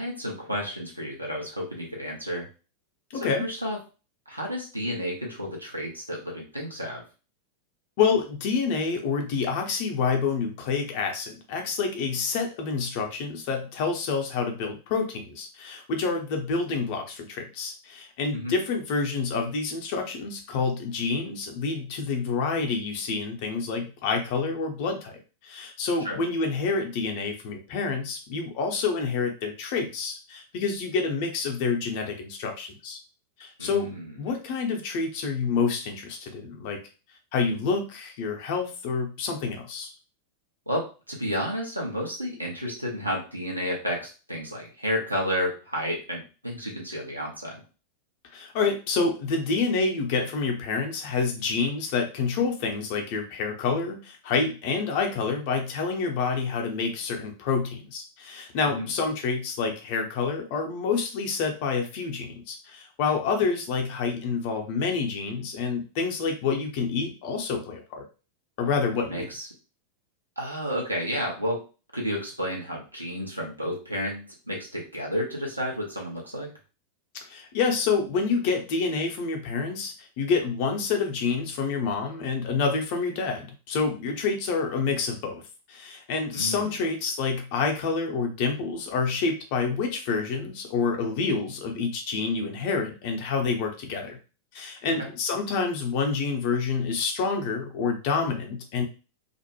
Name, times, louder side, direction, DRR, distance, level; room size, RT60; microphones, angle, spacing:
voice 1, 0.0-2.5 3.1-3.8 4.3-7.0 18.3-18.6 26.0-26.2 33.6-34.1 40.7-47.6 58.6-58.9 69.1-69.5 70.4-71.6 71.9-76.5 86.3-86.7 95.0-95.1, equal, 90° right, -2 dB, 0.8 m, -31 dB
voice 2, 3.1-3.5 8.0-33.0 33.4-36.8 37.3-39.9 48.3-68.1 68.6-69.3 77.3-85.4 85.7-94.2 94.5-98.8, left 4 dB, 45° left, 3 dB, 0.6 m, -28 dB
2.5 x 2.1 x 2.9 m, 0.34 s
figure-of-eight pair, 90°, 0 cm